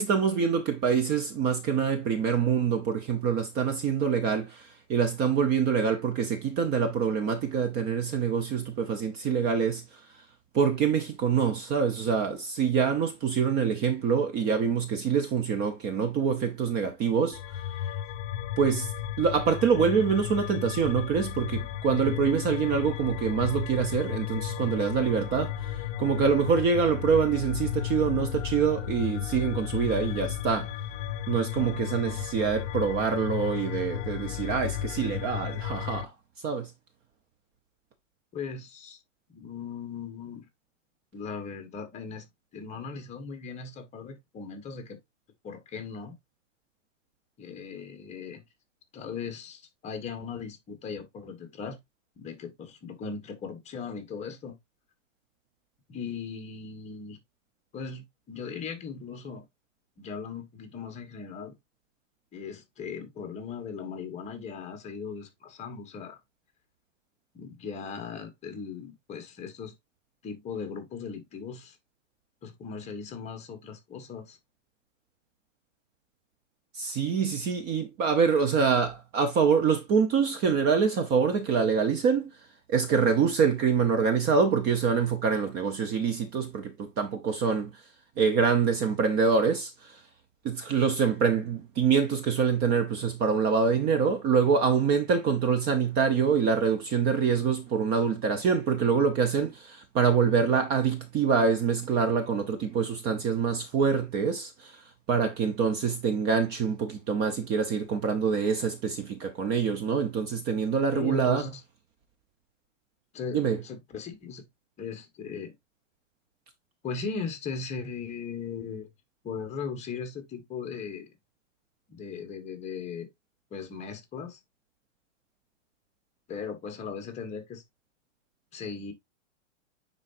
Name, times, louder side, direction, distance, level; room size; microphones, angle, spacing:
voice 1, 0.0-9.8 10.5-17.4 18.6-18.9 19.2-25.7 26.0-30.7 31.3-36.1 36.4-36.7 76.8-82.3 82.7-87.7 88.2-89.9 90.4-104.7 105.1-111.4 113.3-113.6, right 6 dB, 25° right, 0.9 m, -25 dB
sound 1, 17.3-36.1, left 11 dB, 40° left, 0.8 m, -34 dB
voice 2, 38.3-39.0 39.3-40.5 41.1-42.2 42.5-45.0 45.4-46.2 47.4-48.4 48.9-51.8 52.2-54.5 55.9-57.2 57.7-59.4 60.0-61.5 62.3-66.2 67.3-69.7 70.2-71.8 72.4-74.4 110.9-111.6 113.1-114.4 114.8-115.5 116.8-118.9 119.2-121.1 121.9-123.1 123.5-124.4 126.3-127.6 128.5-128.9, left 5 dB, 20° left, 1.4 m, -38 dB
9.6 x 4.0 x 2.6 m
hypercardioid pair, 140°, 38 cm